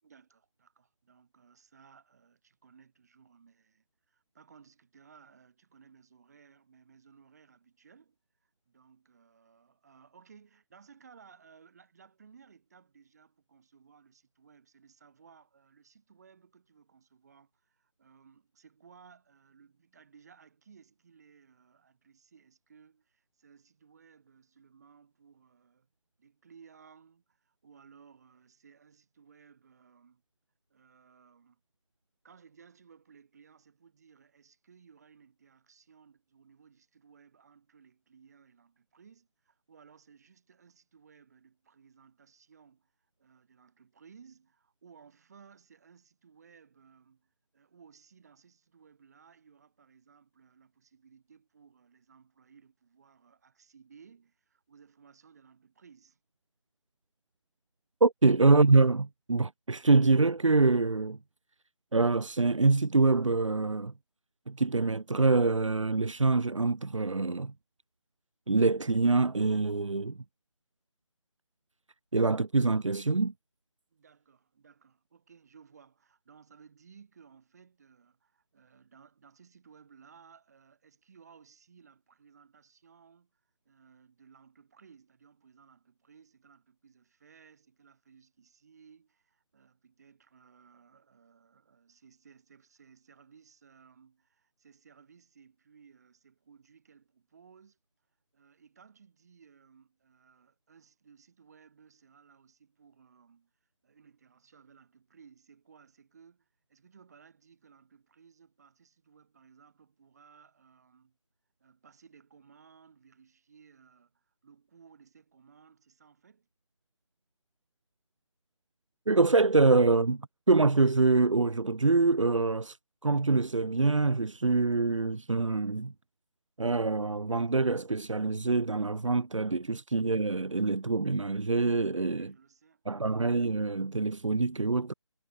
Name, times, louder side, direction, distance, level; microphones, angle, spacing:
voice 1, 0.0-25.9 26.2-30.2 30.7-31.6 32.2-42.9 43.2-56.2 58.2-58.3 73.9-97.8 98.3-103.5 103.8-111.2 111.6-116.5 132.0-133.2, right 6 dB, 35° right, 3.3 m, -59 dB
voice 2, 58.0-61.2 61.9-63.9 64.5-67.5 68.5-70.2 72.1-73.3 119.1-120.2 120.5-122.8 123.0-125.9 126.6-132.3 132.9-134.9, right 3 dB, 90° right, 0.5 m, -25 dB
figure-of-eight pair, 155°, 16 cm